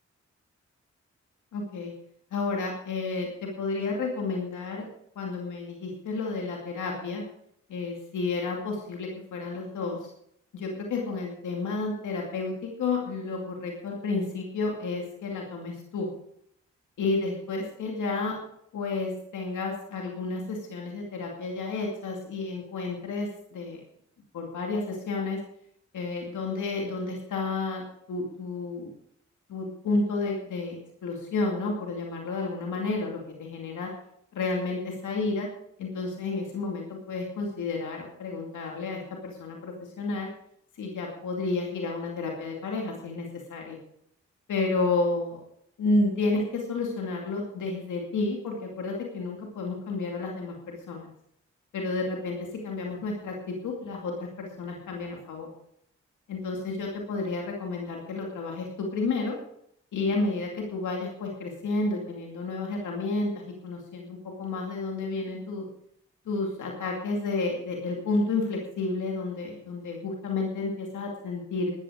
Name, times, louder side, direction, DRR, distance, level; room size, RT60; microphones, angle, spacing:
voice 1, 1.5-1.9 2.3-4.9 5.2-7.2 7.7-10.1 10.5-12.5 12.8-16.1 17.0-18.3 18.7-23.8 24.3-25.4 25.9-27.8 28.1-28.9 29.5-33.9 34.3-35.5 35.8-40.3 40.8-43.8 44.5-45.4 45.8-51.1 51.7-55.5 56.3-59.3 59.9-65.7 66.3-71.7, left 3 dB, 90° left, 0 dB, 2.5 m, -31 dB
13.5 x 11.5 x 5.0 m, 0.70 s
supercardioid pair, 45°, 29 cm